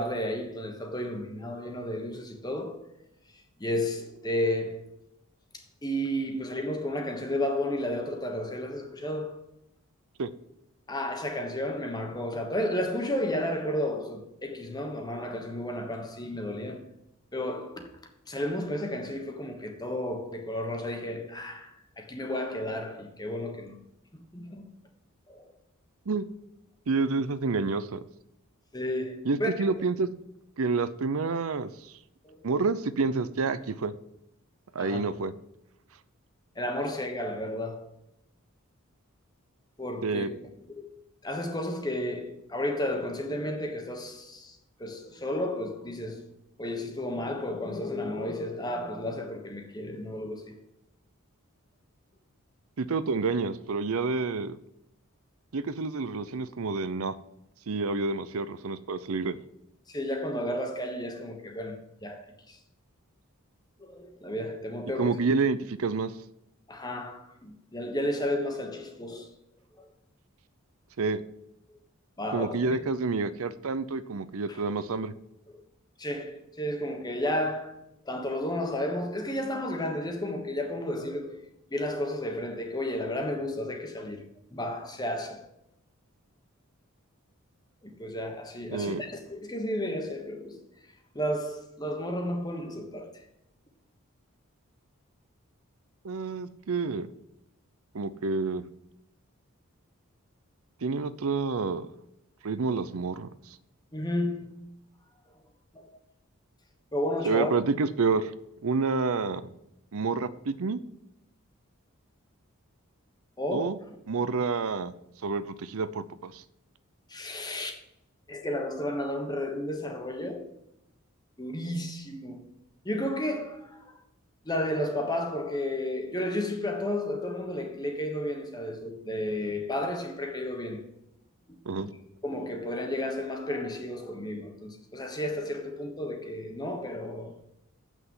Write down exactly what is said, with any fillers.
de ahí, donde está todo iluminado, lleno de luces y todo. Y este... Y pues salimos con una canción de Bad Bunny, la de Otro Atardecer, ¿la has escuchado? Sí. Ah, esa canción me marcó, o sea, la escucho y ya la recuerdo, o sea, X, ¿no? Normal, una canción muy buena, pero antes sí me dolía. Pero salimos con esa canción y fue como que todo de color rosa, dije, ah, aquí me voy a quedar, y qué bueno que no. Sí, es de esas engañosas. Sí. Y es que si lo piensas, que en las primeras morras, si piensas, ya, aquí fue, ahí no fue. El amor ciega, la verdad. Porque sí. Haces cosas que ahorita conscientemente que estás pues, solo, pues dices, oye, sí estuvo mal, pero cuando estás enamorado dices, ah, pues lo hace porque me quiere, no algo así. Sí te autoengañas, pero ya de... Ya que sales de las relaciones como de, no, sí había demasiadas razones para salir de... Sí, ya cuando agarras calle ya es como que, bueno, ya, X. La vida, te monteo. Y como que ya le identificas más. Ajá, ya, ya le sabes más al chispos. Sí. Vale. Como que ya dejas de migajear tanto y como que ya te da más hambre. Sí, sí, es como que ya, tanto los dos no sabemos, es que ya estamos grandes, ya es como que ya podemos decir bien las cosas de frente, que oye, la verdad me gusta, hay que salir, va, se hace. Y pues ya, así, así, mm. es, es que sí debería ser, pero pues, las, las morras no pueden aceptarte. Ah, es que, como que, tienen otro ritmo las morras. Uh-huh. Pero bueno, a ver, para ti, ¿qué es peor? ¿Una morra pick-me? ¿O? ¿O morra sobreprotegida por papás? Es que las dos te van a dar un, un desarrollo durísimo. Yo creo que la de los papás, porque yo, yo siempre a, todos, a todo el mundo le, le he caído bien, ¿sabes? De padres siempre he caído bien. Uh-huh. Como que podrían llegar a ser más permisivos conmigo, entonces, o sea, sí hasta cierto punto de que no, pero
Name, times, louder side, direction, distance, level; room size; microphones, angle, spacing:
voice 1, 0.0-2.9 3.3-4.8 5.5-9.4 10.9-16.8 17.3-17.9 18.3-23.8 24.1-24.7 25.3-25.5 28.7-29.5 32.2-32.4 34.8-35.0 36.5-37.9 39.8-40.3 40.7-46.3 46.6-50.6 59.9-62.6 63.8-65.1 66.7-69.3 69.8-69.9 72.2-72.5 74.5-74.6 75.5-75.6 76.0-77.8 78.0-81.4 81.7-84.2 84.5-85.4 87.8-90.6 91.1-93.2 103.9-104.6 105.7-105.9 106.9-107.5 113.4-113.7 117.1-117.8 118.3-120.5 121.4-122.4 122.8-124.0 124.4-130.8 131.8-131.9 132.2-137.3, left 1 dB, 20° left, 1.2 m, -32 dB
voice 2, 26.9-28.0 29.2-30.1 30.6-31.9 32.4-33.9 34.7-35.3 40.0-40.3 52.8-54.6 55.5-57.1 57.7-59.4 65.0-66.1 71.0-71.2 72.3-75.1 88.7-89.0 96.0-97.1 97.9-98.6 100.8-101.9 102.4-103.6 107.2-108.3 108.6-109.4 109.9-110.8 113.5-113.8 114.1-114.9 115.2-116.4 131.7-131.9, right 4 dB, 75° right, 0.6 m, -28 dB
7.8 x 6.2 x 7.1 m
head